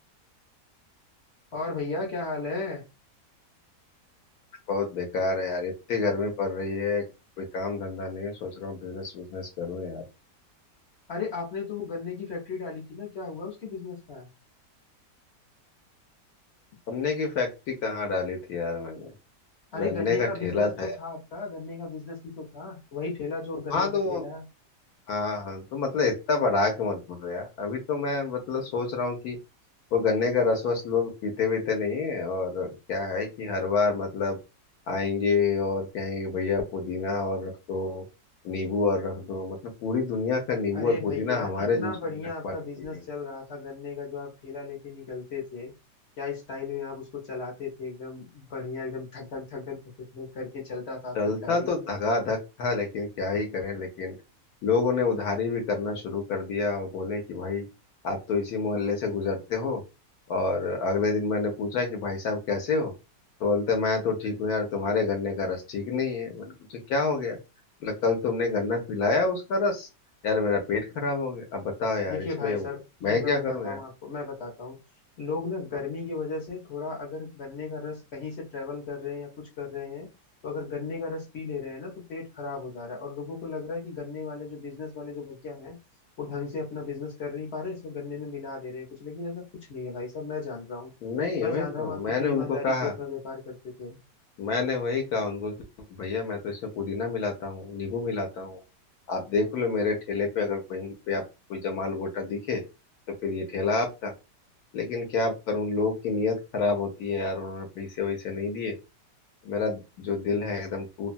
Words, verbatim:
और भैया क्या हाल है। बहुत बेकार है यार, इतनी गर्मी पड़ रही है। कोई काम धंधा नहीं है, सोच रहा हूँ बिजनेस बिजनेस करूँ यार। अरे आपने तो वो गन्ने की फैक्ट्री डाली थी ना, क्या हुआ उसके बिजनेस का। गन्ने की फैक्ट्री कहाँ डाली थी यार मैंने। अरे गन्ने गन्ने का का ठेला बिजनेस था तो यार। था आपका, गन्ने का बिजनेस भी तो था। वही ठेला जो गन्ने हाँ का तो वो ठेला। हाँ हाँ, तो मतलब इतना बढ़ा के मत बोलो यार। अभी तो मैं मतलब सोच रहा हूँ कि वो गन्ने का रस वस लोग पीते वीते नहीं है, और क्या है कि हर बार मतलब आएंगे और कहेंगे भैया पुदीना और रख दो, नींबू और रख दो। मतलब पूरी दुनिया का नींबू अरे और पुदीना भैया हमारे इतना जूस में बढ़िया आपका रखवा बिजनेस देंगे। चल रहा था गन्ने का, जो आप ठेला लेके निकलते थे, क्या स्टाइल में आप उसको चलाते थे, एकदम बढ़िया, एकदम धक धक धक धक धक धक करके चलता था आपकी चलता गाड़ी। तो धगाधक था, लेकिन क्या ही करें। लेकिन लोगों ने उधारी भी करना शुरू कर दिया और बोले कि भाई आप तो इसी मोहल्ले से गुजरते हो। और अगले दिन मैंने पूछा कि भाई साहब कैसे हो, तो बोलते मैं तो ठीक हूँ यार, तुम्हारे गन्ने का रस ठीक नहीं है। मैंने पूछा क्या हो गया, बोले कल तुमने गन्ना पिलाया उसका रस, यार मेरा पेट खराब हो गया। अब बताओ यार, देखिए भाई इसमें साहब, मैं मैं क्या करूँ बताता हूँ यार। आपको, मैं बताता हूँ। लोग ना गर्मी की वजह से थोड़ा, अगर गन्ने का रस कहीं से ट्रेवल कर रहे हैं या कुछ कर रहे हैं, तो अगर गन्ने का रस पी ले रहे हैं ना, तो पेट खराब हो जा रहा है। और लोगों को लग रहा है कि गन्ने वाले जो बिजनेस वाले जो भैया हैं, वो ढंग से अपना बिजनेस कर नहीं पा रहे, इसमें गन्ने में मिला दे रहे हैं कुछ। लेकिन ऐसा कुछ नहीं है भाई साहब, मैं जान रहा हूँ। नहीं मैं वही जान रहा हूँ तो आप मैंने कितने उनको ईमानदारी से कहा, अपना व्यापार करते थे। मैंने वही कहा उनको कि भैया मैं तो इसमें पुदीना मिलाता हूँ, नींबू मिलाता हूँ। आप देख लो मेरे ठेले पे, अगर कहीं पे आप कोई जमाल गोटा दिखे तो फिर ये ठेला आपका। लेकिन क्या करूँ, लोग की नीयत खराब होती है यार, उन्होंने पैसे वैसे नहीं दिए। मेरा जो दिल है एकदम टूट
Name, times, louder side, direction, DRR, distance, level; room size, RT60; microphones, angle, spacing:
voice 1, 1.5-2.8 11.1-14.3 19.7-24.4 40.7-45.7 46.2-51.7 72.1-74.8 75.2-80.1 80.4-85.8 86.2-90.9 91.4-94.0, left 4 dB, 50° left, -2 dB, 0.9 m, -35 dB
voice 2, 4.7-7.0 7.4-10.0 16.9-19.1 19.7-21.0 23.7-24.2 25.1-29.4 29.9-34.4 34.9-38.0 38.4-41.9 42.4-42.5 51.1-54.2 54.6-57.7 58.0-59.8 60.3-62.9 63.4-67.4 67.8-69.9 70.2-72.7 73.0-73.8 91.0-92.9 94.4-95.5 95.9-98.6 99.1-101.2 101.5-102.6 103.2-104.1 104.7-108.7 109.4-111.1, left 4 dB, 70° left, 3 dB, 1.0 m, -28 dB
2.9 x 2.2 x 2.5 m, 0.27 s
omnidirectional pair, 1.8 m